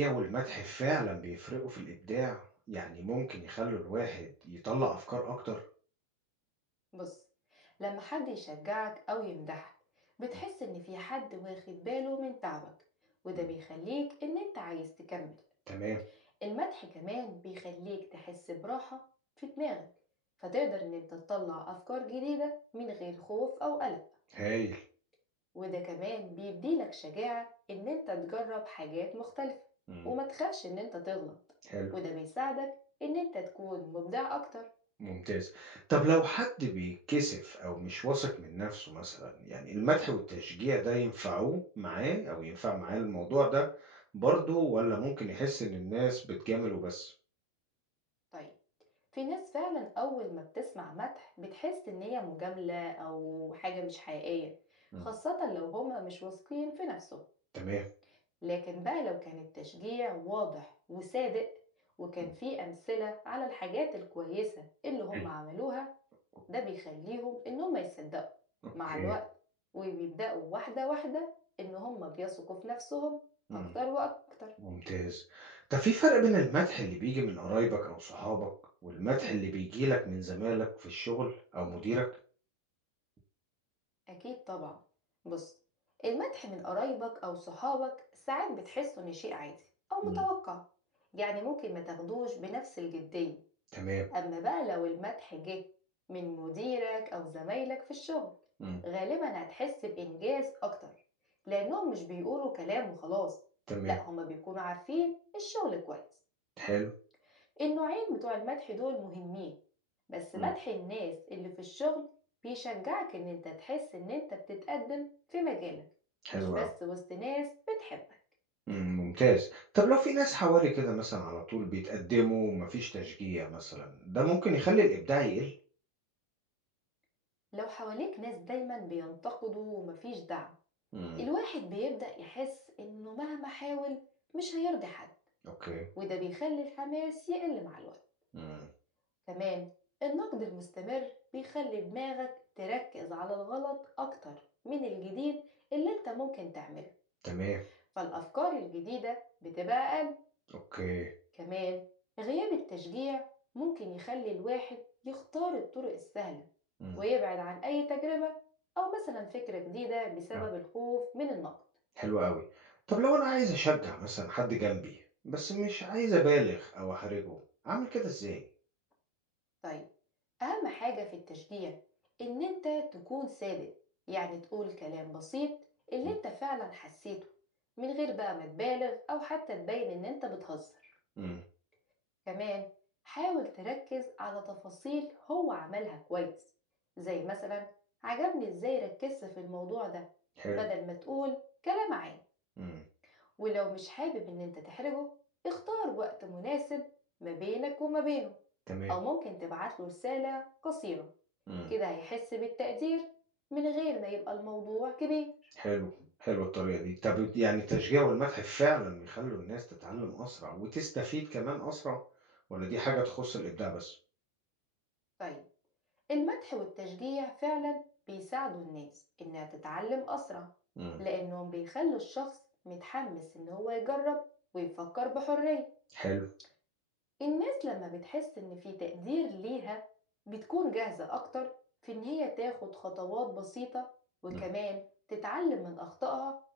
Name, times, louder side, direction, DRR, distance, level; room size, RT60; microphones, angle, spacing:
voice 1, 0.0-5.6 13.3-13.5 15.7-16.0 24.3-24.8 29.9-30.1 31.6-31.9 35.0-47.1 54.9-55.1 57.5-57.8 65.1-65.2 68.9-69.1 73.5-73.7 74.6-78.5 78.8-82.0 90.0-90.2 93.7-94.1 98.6-98.8 103.7-103.9 106.6-106.9 110.3-110.5 116.2-116.7 118.7-125.5 130.9-131.2 135.6-135.8 138.3-138.7 147.2-147.6 150.7-151.1 156.8-157.0 160.3-160.4 162.0-167.4 167.6-168.4 181.2-181.4 190.4-190.6 192.6-192.8 198.7-198.9 201.5-201.7 205.6-205.9 206.2-212.0 212.5-213.9 220.8-221.0 226.0-226.3 234.3-234.4, right 3 dB, 25° right, -4 dB, 1.9 m, -32 dB
voice 2, 7.5-9.7 10.2-12.7 13.2-15.3 16.4-19.0 19.4-19.9 20.4-24.0 25.5-29.5 30.0-31.4 31.9-32.7 33.0-34.7 48.3-48.5 49.1-54.5 55.0-57.2 58.4-61.5 62.0-65.9 66.5-68.2 68.7-69.2 69.7-71.3 71.6-73.2 73.5-74.1 74.4-74.5 84.1-84.7 85.2-85.5 86.0-87.9 88.3-89.5 89.9-90.6 91.1-93.4 94.1-95.6 96.1-98.3 98.8-100.9 101.5-103.3 103.9-106.0 107.3-109.6 110.1-112.1 112.4-115.8 116.3-118.0 127.5-130.5 131.2-132.5 132.8-134.0 134.3-135.1 136.0-137.9 139.3-139.7 140.0-142.3 142.6-144.3 144.6-145.4 145.7-146.8 148.0-150.1 151.4-151.8 152.2-153.2 153.5-154.8 155.0-156.4 157.0-158.3 158.8-161.5 169.6-169.8 170.4-171.7 172.2-173.7 174.1-175.5 175.9-177.2 177.8-180.7 182.3-182.7 183.1-186.3 187.0-187.7 188.0-190.0 190.5-191.4 191.6-192.2 193.4-195.1 195.4-196.8 197.2-198.3 198.9-201.1 201.7-203.0 203.5-205.3 215.2-215.4 216.1-217.8 218.1-218.9 219.2-220.5 221.0-222.3 222.6-224.2 224.5-225.6 227.2-229.8 230.3-231.5 231.8-233.8 234.2-236.3, left 2 dB, 5° left, -4 dB, 3.5 m, -37 dB
9.3 x 3.9 x 2.9 m, 0.38 s
figure-of-eight pair, 90°, 0 cm